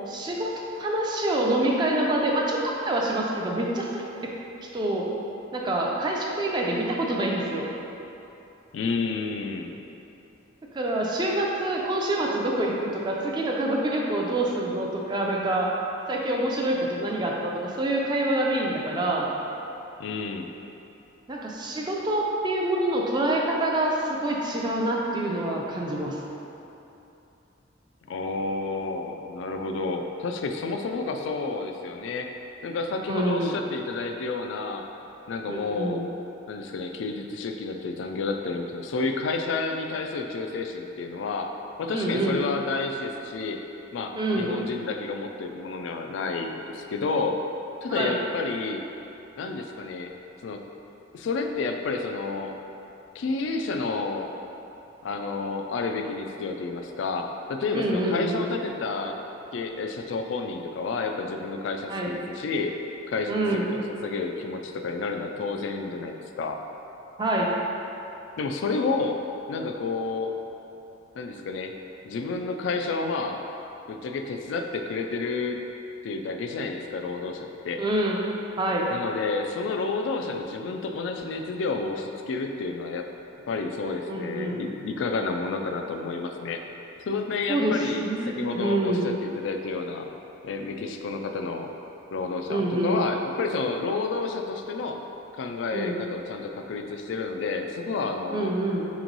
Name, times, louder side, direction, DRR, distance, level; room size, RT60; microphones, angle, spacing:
voice 1, 0.1-0.5 0.8-2.6 2.9-4.3 4.7-5.1 5.5-7.7 10.7-15.7 16.1-19.3 21.3-26.2 32.9-33.6 35.5-36.1 41.9-42.4 44.2-44.6 48.0-48.2 57.7-58.5 61.9-62.1 63.3-63.7 67.2-67.5 77.8-78.3 78.6-78.9 84.1-84.6 87.5-89.1 92.5-93.0 95.7-96.0 98.3-98.9, right 1 dB, 25° right, -2 dB, 0.4 m, -26 dB
voice 2, 8.7-9.8 20.0-20.5 28.1-32.3 32.6-34.9 35.3-36.0 36.5-41.5 41.8-43.6 43.9-47.4 47.8-48.8 49.4-50.1 50.4-50.6 51.1-52.6 53.1-54.3 55.0-59.2 59.5-62.7 63.1-66.6 68.4-69.2 69.5-70.3 71.2-71.7 72.0-73.4 73.9-75.6 76.0-77.8 78.9-83.1 83.5-86.6 87.1-90.1 90.4-91.7 92.1-95.0 95.3-98.5, left 4 dB, 75° left, 4 dB, 0.3 m, -30 dB
4.4 x 3.0 x 3.9 m, 2.9 s
head